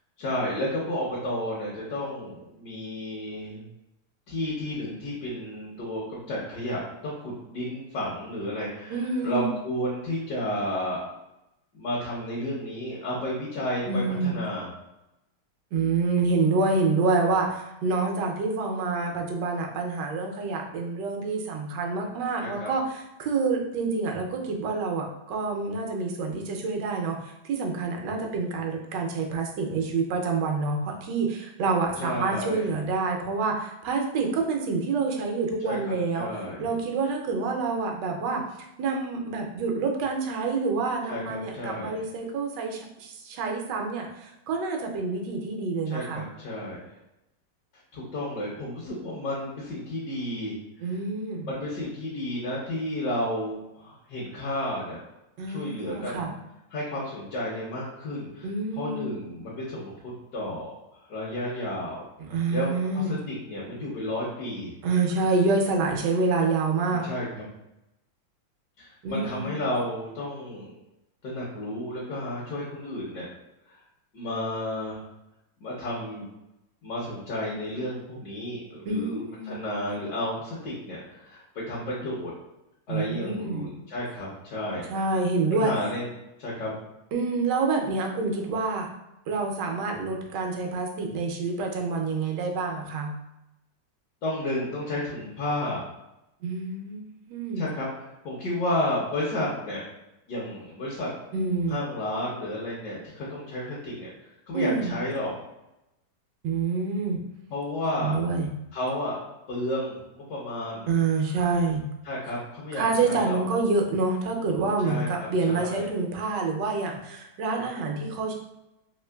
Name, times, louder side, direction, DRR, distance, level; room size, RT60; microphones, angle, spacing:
voice 1, 0.2-3.6 4.3-11.0 11.7-14.7 22.4-22.7 32.0-32.7 35.6-36.6 41.1-41.9 45.9-46.8 47.9-50.5 50.8-50.9 51.5-55.0 55.5-56.3 56.7-60.7 61.1-62.1 62.5-64.7 67.0-67.5 68.8-70.7 71.2-73.3 73.7-73.8 74.1-75.0 75.6-76.3 76.8-82.3 82.9-84.9 85.5-86.1 86.4-86.7 94.2-95.8 97.6-97.9 98.2-99.8 100.3-101.1 101.7-104.1 104.5-105.3 107.5-108.2 108.7-109.2 109.5-110.9 112.0-113.4 114.8-115.9, left 1 dB, 70° left, -7 dB, 1.4 m, -32 dB
voice 2, 8.9-9.5 13.9-14.4 15.7-38.4 38.8-46.2 50.8-51.5 55.4-56.3 58.4-59.1 62.3-63.2 64.8-67.1 69.0-69.6 78.9-79.6 82.9-83.7 84.9-85.7 87.1-88.9 89.3-93.1 96.4-97.7 101.3-101.8 104.5-104.9 106.4-107.2 108.0-108.5 110.9-111.9 112.7-118.3, right 4 dB, 75° right, 2 dB, 1.2 m, -27 dB
3.7 x 3.0 x 2.2 m, 0.90 s
omnidirectional pair, 2.0 m